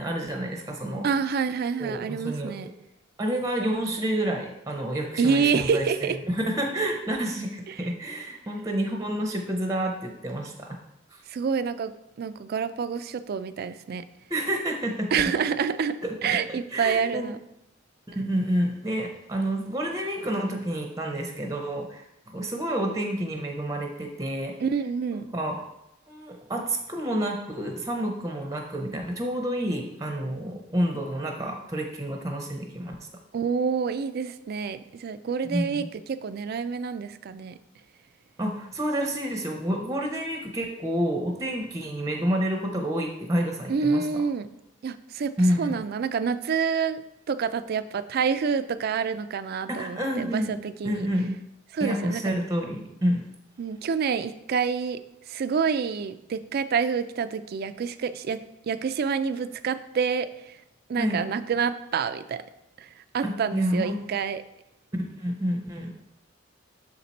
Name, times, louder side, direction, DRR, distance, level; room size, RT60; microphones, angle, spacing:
voice 1, 0.0-1.1 1.8-2.5 3.2-10.8 11.1-11.2 14.3-15.1 16.0-17.3 18.1-24.5 25.1-25.6 26.1-33.1 35.4-35.8 38.4-44.2 45.4-45.7 49.7-50.6 50.8-51.4 51.8-53.3 61.0-61.2 63.2-64.0 65.2-65.9, right 1 dB, 15° right, 3 dB, 0.6 m, -29 dB
voice 2, 1.0-2.7 5.2-6.2 7.7-7.8 11.3-11.9 12.2-14.0 15.1-15.9 16.2-17.4 24.6-25.2 33.3-37.6 43.7-44.5 44.8-45.3 45.6-47.0 47.3-51.1 51.7-52.2 53.6-55.0 55.3-60.3 60.9-62.4 62.8-62.9 63.1-64.4, right 6 dB, 50° right, 12 dB, 0.3 m, -27 dB
6.5 x 4.3 x 4.1 m, 0.84 s
head